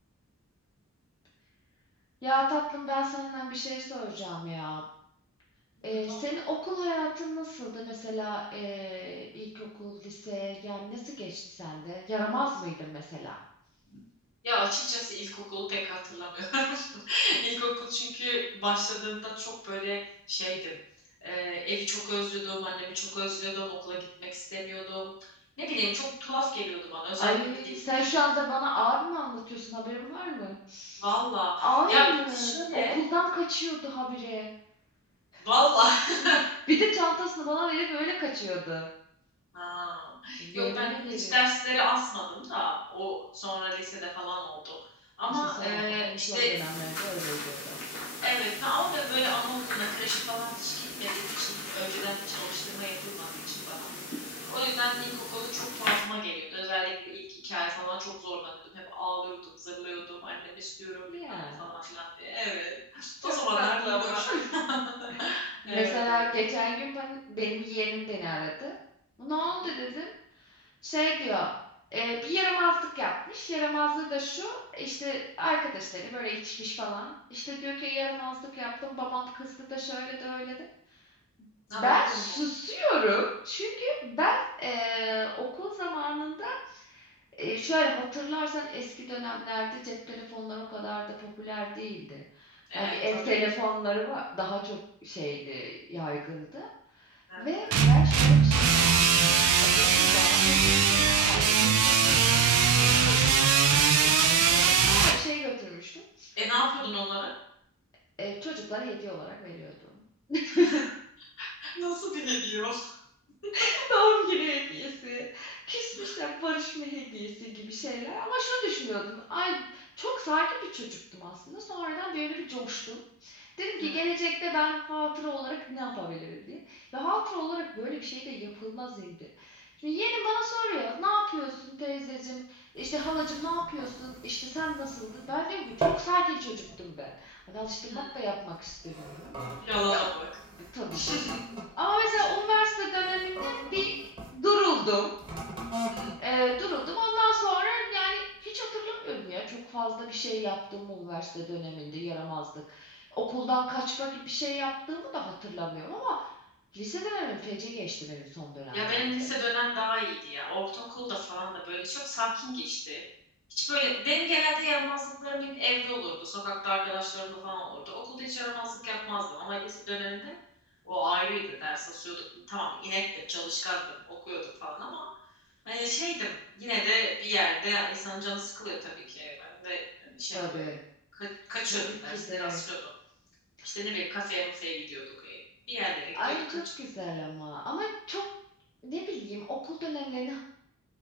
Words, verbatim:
Ya tatlım ben senden bir şey soracağım ya. Ee, senin okul hayatın nasıldı mesela ee, ilkokul, lise yani nasıl geçti sende? Yaramaz mıydın mesela? Ya açıkçası ilkokulu pek hatırlamıyorum. İlkokul çünkü başladığımda çok böyle şeydim. Ee, evi çok özlüyordum, annemi çok özlüyordum, okula gitmek istemiyordum. Ne bileyim çok tuhaf geliyordu bana. Özellikle bir Ay de sen şu anda bana abi mi anlatıyorsun, haberin var mı? valla. Ya Aynı şöyle, okuldan kaçıyordu habire. valla. Bir de çantasını bana verip öyle kaçıyordu. Ha. Yok Yemin ben hiç ederim. dersleri asmadım da o sonra lisede falan oldu. İşte Ama son, e, son işte dönemlerde öyleydi o da. evet, ha, ama böyle anaokuluna, kreşe falan hiç gitmediğim için, önceden hiç alıştırma yapılmadığı için bana. O yüzden ilkokulu çok tuhafıma geliyordu. Özellikle ilk iki ay falan çok zorlanıyordum. Hep ağlıyordum, zırlıyordum. Annem istiyorum bilmem ne Ya falan filan diye. Evet. O çok zamanlar tatlı ama. minnoş. Evet, Mesela evet. geçen gün ben, benim yeğenim beni aradı. Ne oldu dedim. Şey diyor, e, bir yaramazlık yapmış. Yaramazlığı da şu, işte arkadaşları böyle içmiş falan. İşte diyor ki yaramazlık yaptım, babam kızdı da şöyle de öyle de. Ben Anladın mı? susuyorum çünkü ben e, okul zamanında e, şöyle hatırlarsan eski dönemlerde cep telefonları o kadar da popüler değildi. Hani Evet, ev tabii. telefonları var, daha çok şeydi, yaygındı. Ve ben şöyle bir şey düşündüm. Ya dedim bana ne diyecek? Ailem ne diyecek? Benim başıma bir şey mi gelecek? Bayağı bir şey götürmüştüm. E ne yapıyordun onlara? E, çocuklara hediye olarak veriyordum. Nasıl bir hediye o? Doğum günü hediyesi, küsmüşler barışma hediyesi gibi şeyler. Ama şunu düşünüyordum. Ay çok sakin bir çocuktum aslında. Sonradan böyle bir coştum. Dedim ki Hı. gelecekte ben hatıra olarak ne yapabilirim diye. Ve hatıra olarak böyle bir şey de yapılmaz idi. Şimdi yeni bana soruyor. Ne yapıyorsun teyzeciğim? İşte halacığım ne yapıyorsun? İşte sen nasıldın? Ben diyorum ki çok sakin çocuktum ben. Hani alıştırmak da Hı. yapmak istemiyorum. Ya Yalana bak. tabii canım. Ama mesela üniversite döneminde bir duruldum. Ee, duruldum. Ondan sonra yani hiç hatırlamıyorum ya. Çok fazla bir şey yaptığımı üniversite döneminde yaramazdık. Okuldan kaçma gibi bir şey yaptığımı da hatırlamıyorum ama lise dönemim feci geçti benim son Ya benim dönemlerde. lise dönem daha iyiydi ya. Ortaokulda falan da böyle çok sakin geçti. Hiç böyle, benim genelde yaramazlıklarım hep evde olurdu. Sokakta arkadaşlarımla falan olurdu. Okulda hiç yaramazlık yapmazdım ama lise döneminde o ayrıydı. Ders asıyorduk. Tamam inektim, çalışkandım, okuyordum falan ama hani şeydim, yine de bir yerde insanın canı sıkılıyor tabii ki. Ben de hani şey yapıyordum. Tabii. Ka- kaçıyordum, Tabii ki dersleri de. asıyordum. İşte ne bileyim kafeye mafeye gidiyorduk. e, Bir yerlere Ay gidiyorduk, çok kaçıyorduk. güzel ama. Ama çok ne bileyim okul dönemlerini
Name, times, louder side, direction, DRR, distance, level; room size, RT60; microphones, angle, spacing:
voice 1, 2.2-4.8 5.8-13.4 27.2-31.0 31.6-34.5 35.3-35.5 36.7-38.9 40.4-41.3 45.6-47.8 61.1-61.6 63.2-64.5 65.3-68.7 69.2-70.1 70.8-71.5 71.9-80.6 81.8-87.1 87.4-96.7 97.0-99.4 99.7-102.2 103.9-106.3 108.2-110.0 110.3-110.8 113.5-140.0 140.7-141.3 141.8-143.9 144.3-145.1 146.2-156.3 156.7-159.0 180.3-180.8 181.7-182.6 183.6-183.7 186.2-188.2 188.8-190.4, equal, 20° left, -5 dB, 0.5 m, -32 dB
voice 2, 5.8-6.2 13.9-14.0 14.4-20.0 20.3-20.8 21.2-25.1 25.6-27.4 31.0-32.9 35.4-36.5 39.5-44.8 45.2-46.5 48.2-53.9 54.5-66.2 69.4-69.5 81.7-82.2 92.7-93.3 97.3-97.8 102.7-103.5 106.4-107.3 110.4-110.8 111.4-113.0 113.4-113.7 115.9-116.2 123.8-124.0 137.9-138.1 139.6-140.2 140.9-141.4 142.1-142.2 145.9-146.1 158.7-163.0 163.5-170.4 170.8-175.1 175.6-179.8 180.2-180.7 181.1-182.9 183.6-185.4 185.7-186.3 187.0-187.1, left 1 dB, 60° left, -7 dB, 1.5 m, -32 dB
sound 1, 46.5-56.0, left 1 dB, 85° left, 1.0 m, -37 dB
sound 2, 97.7-105.2, right 6 dB, 80° right, 0.4 m, -21 dB
sound 3, 132.8-135.4 135.6-136.2 136.6-136.9 137.6-137.8 138.5-144.3 145.1-147.5 148.1-148.2, right 2 dB, 20° right, 0.7 m, -39 dB
5.4 x 2.2 x 2.3 m, 0.67 s
head